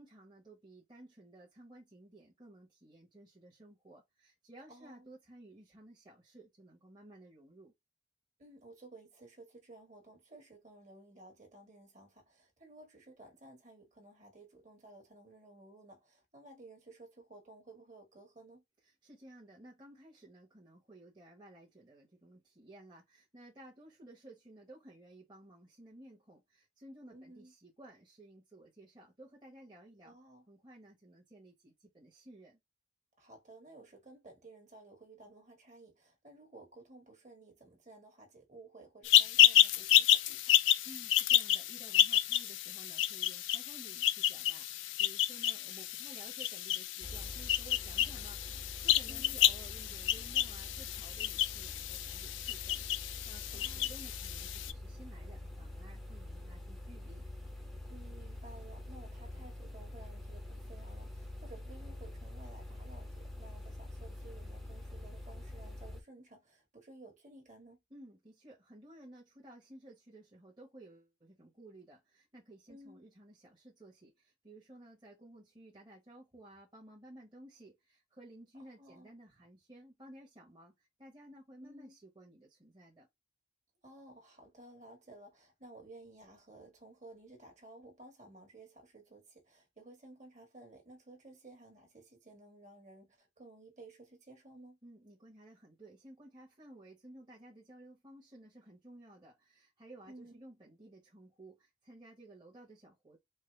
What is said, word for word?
通常呢都比单纯的参观景点更能体验真实的生活。只要是啊哦，多参与日常的小事，就能够慢慢的融入。嗯，我做过一次社区志愿活动，确实更容易了解当地人想法。但如果只是短暂参与，可能还得主动交流才能真正融入呢。那外地人去社区活动会不会有隔阂呢？是这样的，那刚开始呢，可能会有点儿外来者的这种体验啦。那大多数的社区呢，都很愿意帮忙新的面孔，尊重的本地嗯，习惯，适应自我介绍，多和大家聊一聊，哦，很快呢就能建立起基本的信任。好的。那有时跟本地人交流会遇到文化差异，那如果沟通不顺利，怎么自然的化解误会或者尴尬呢？有什么小技巧？嗯，是这样的，遇到文化差异的时候呢，可以用开放的语气表达，比如说呢，我不太了解本地的习惯，可以和我讲讲吗？或者呢，是偶尔用点幽默啊、自嘲的语气来调节气氛。那可以主动的承认自己是新来的，反而会能拉近距离。嗯，明白了。那我怕太主动会让人觉得不自然了，或者被误会成外来打扰者。那样的小社区有没有更适合的方式让交流顺畅，不至于有距离感呢？嗯，的确，很多人呢初到新社区的时候都会有这种顾虑的。那可以先从日嗯，常的小事做起，比如说呢，在公共区域打打招呼啊，帮忙搬搬东西，和邻居呢简单哦，的寒暄，帮点儿小忙，大家呢会慢慢嗯。习惯你的存在的。哦，好的，了解了。那我愿意啊，和从和邻居打招呼、帮小忙这些小事做起，也会先观察氛围。那除了这些，还有哪些细节能让人更容易被社区接受呢？嗯，你观察的很对，先观察氛围，尊重大家的交流方式呢是很重要的。还有啊，就是嗯，用本地的称呼，参加这个楼道的小活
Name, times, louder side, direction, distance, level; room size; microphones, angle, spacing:
voice 1, 0.0-7.7 18.8-30.2 30.5-32.6 40.8-57.2 67.9-83.1 94.8-103.2, right 1 dB, 25° right, 1.2 m, -56 dB
voice 2, 4.7-5.1 8.4-18.6 27.1-27.5 30.0-30.5 33.2-40.6 49.1-49.4 53.5-53.9 57.9-67.8 72.7-73.0 78.8-79.1 81.6-82.0 83.8-94.8 100.1-100.4, right 2 dB, 40° right, 1.6 m, -55 dB
sound 1, 39.0-54.7, left 13 dB, 70° left, 0.4 m, -30 dB
sound 2, 47.0-66.0, left 1 dB, ahead, 0.8 m, -46 dB
4.6 x 2.2 x 3.3 m
head